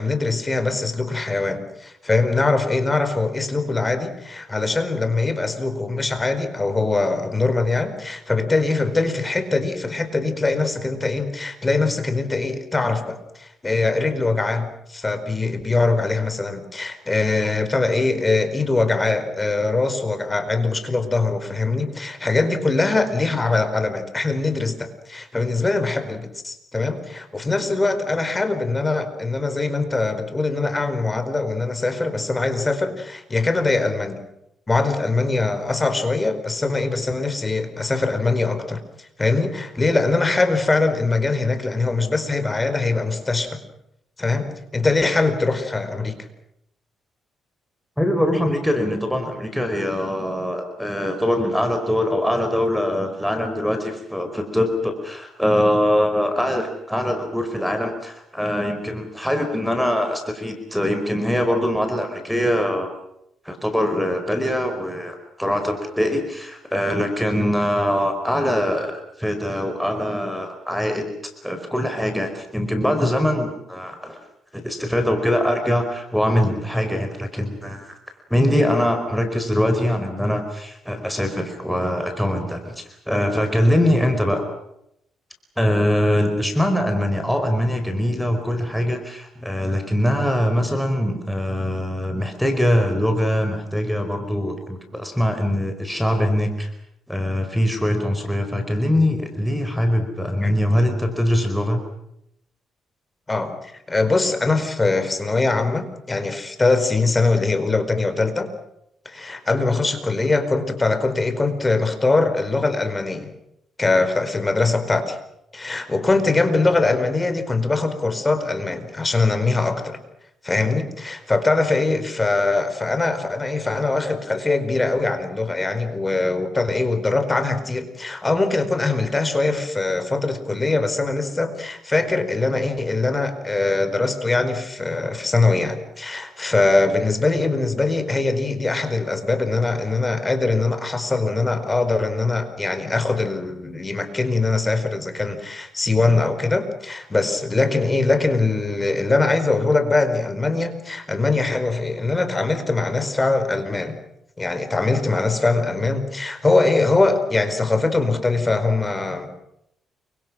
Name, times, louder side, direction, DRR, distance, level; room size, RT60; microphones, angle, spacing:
voice 1, 0.0-34.2 34.7-38.8 39.2-43.6 44.2-46.3 100.4-100.5 103.3-103.6 103.9-108.5 109.0-113.3 113.8-115.2 115.5-120.0 120.4-154.0 154.4-159.3, left 3 dB, 20° left, 9 dB, 4.7 m, -22 dB
voice 2, 48.0-62.9 63.4-74.2 74.5-78.0 78.3-84.4 85.6-96.7 97.1-101.8, equal, ahead, 5 dB, 4.8 m, -22 dB
29.0 x 25.5 x 6.3 m, 0.78 s
cardioid pair, 90°, 0 cm